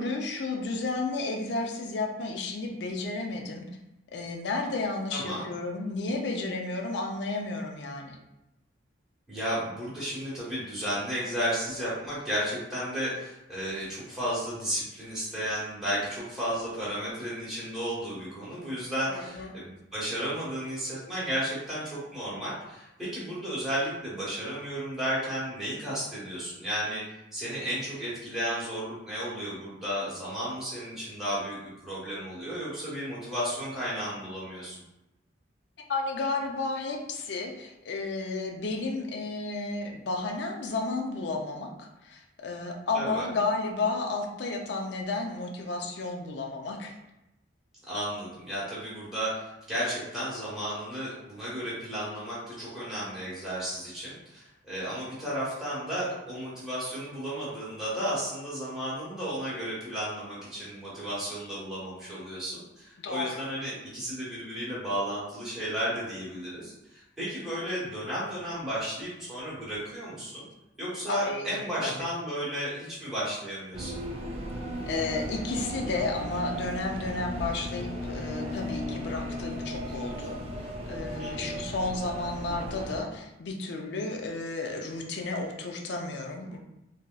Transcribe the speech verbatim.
Şu düzenli egzersiz yapma işini beceremedim. Ee, nerede yanlış Tamam. yapıyorum? Niye beceremiyorum? Anlayamıyorum yani. Ya, burada şimdi tabii düzenli egzersiz yapmak gerçekten de, eee, çok fazla disiplin isteyen, belki çok fazla parametrenin içinde olduğu bir konu. Bu yüzden, Hı eee, hı. başaramadığını hissetmen gerçekten çok normal. Peki, burada özellikle "başaramıyorum" derken neyi kastediyorsun? Yani, seni en çok etkileyen zorluk ne oluyor burada? Zaman mı senin için daha büyük bir problem oluyor yoksa bir motivasyon kaynağı mı bulamıyorsun? Yani, galiba hepsi. Eee, benim, eee, bahanem zaman bulamamak, eee, ama Evet. galiba altta yatan neden motivasyon bulamamak. Anladım. Ya, tabii burada gerçekten zamanını buna göre planlamak da çok önemli egzersiz için. Eee, ama bir taraftan da o motivasyonu bulamadığında da aslında zamanını da ona göre planlamak için motivasyonu da bulamamış oluyorsun. O yüzden, Doğru. hani, ikisi de birbiriyle bağlantılı şeyler de diyebiliriz. Peki, böyle dönem dönem başlayıp sonra bırakıyor musun? Yoksa en Ay, tabii. baştan, böyle, hiç mi başlayamıyorsun? Eee, ikisi de ama dönem dönem başlayıp, eee, tabii ki bıraktığım çok oldu. Hı Eee, şu hı. son zamanlarda da bir türlü, eee, rutine oturtamıyorum.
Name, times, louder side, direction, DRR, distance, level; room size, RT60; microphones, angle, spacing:
voice 1, 0.0-3.7 4.1-8.2 19.1-19.5 35.9-46.9 63.0-63.4 71.1-72.0 74.8-80.4 80.9-86.6, left 3 dB, 60° left, 2 dB, 0.4 m, -32 dB
voice 2, 5.1-5.4 9.3-27.0 27.3-34.8 42.9-43.3 47.9-70.4 70.8-74.0 81.2-81.5, equal, ahead, -10 dB, 0.9 m, -33 dB
sound 1, 73.7-83.0, equal, 30° right, 0.3 m, -36 dB
2.9 x 2.7 x 2.2 m, 0.91 s
head